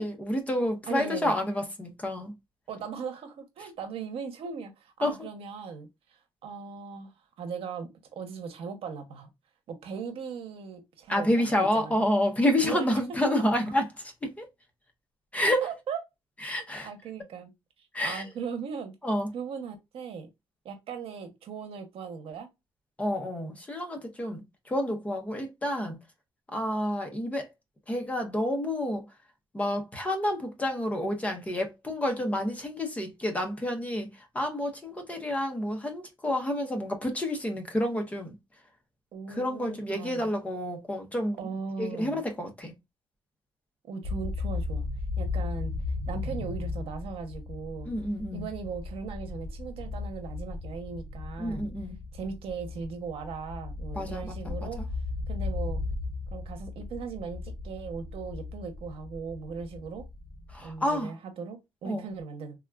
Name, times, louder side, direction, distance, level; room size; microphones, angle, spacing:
voice 1, 0.0-2.3 5.0-5.3 11.1-14.4 15.3-15.7 16.4-16.9 17.9-18.2 19.0-19.3 23.0-26.0 26.5-27.5 27.9-29.0 29.5-38.3 39.3-41.5 41.8-42.7 47.9-48.5 51.4-52.0 53.9-54.5 60.5-61.1 61.8-62.1, left 1 dB, 15° left, 0.7 m, -29 dB
voice 2, 0.9-1.3 2.7-5.9 6.4-7.1 7.4-9.3 9.7-11.9 12.6-13.4 15.6-16.0 16.8-17.5 18.0-18.9 19.3-20.3 20.6-22.5 39.1-40.2 41.4-42.2 43.8-44.8 45.2-45.7 46.1-47.9 48.3-51.7 52.1-54.8 55.3-55.8 56.3-60.1 60.6-62.6, right 5 dB, 75° right, 0.8 m, -38 dB
sound 1, 44.0-60.9, left 3 dB, 55° left, 0.7 m, -36 dB
3.5 x 2.3 x 2.2 m
wide cardioid pair, 160°, 10 cm